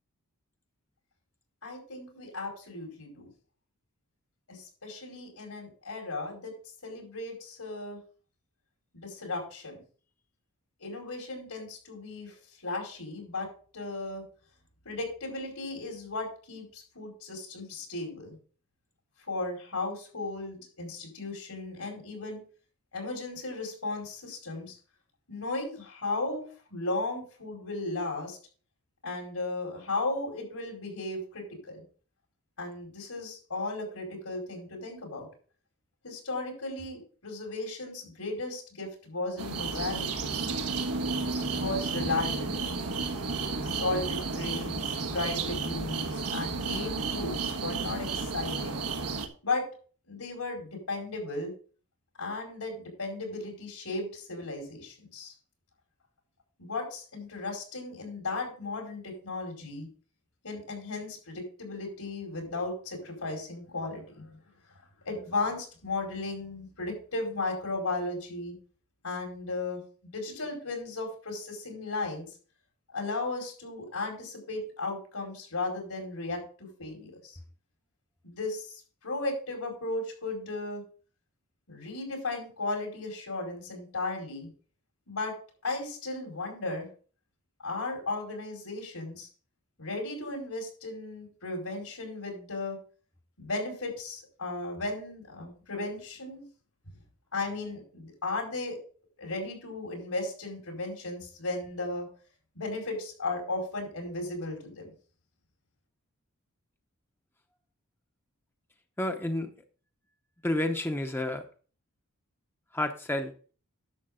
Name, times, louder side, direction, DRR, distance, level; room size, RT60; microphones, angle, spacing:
voice 1, 1.6-3.3 4.5-6.5 6.8-8.0 8.9-9.8 10.8-12.4 12.6-13.5 13.7-14.2 14.8-18.4 19.3-22.4 22.9-24.8 25.3-26.4 26.7-28.4 29.0-31.8 32.6-35.3 36.0-40.4 41.4-42.6 43.6-48.8 49.4-49.6 50.1-51.5 52.2-55.3 56.6-59.9 60.4-64.3 65.0-68.5 69.0-69.8 70.1-72.3 72.9-77.4 78.2-80.8 81.7-84.5 85.1-85.3 85.6-86.9 87.6-89.3 89.8-92.8 93.4-96.4 97.3-98.8 99.2-102.1 102.5-104.9, left 2 dB, 85° left, 1 dB, 4.8 m, -35 dB
sound 1, 39.4-49.3, right 4 dB, 90° right, 1.3 m, -32 dB
voice 2, 109.0-109.5 110.4-111.4 112.7-113.3, left 1 dB, 10° left, 5 dB, 0.8 m, -30 dB
11.0 x 7.4 x 3.7 m, 0.40 s
head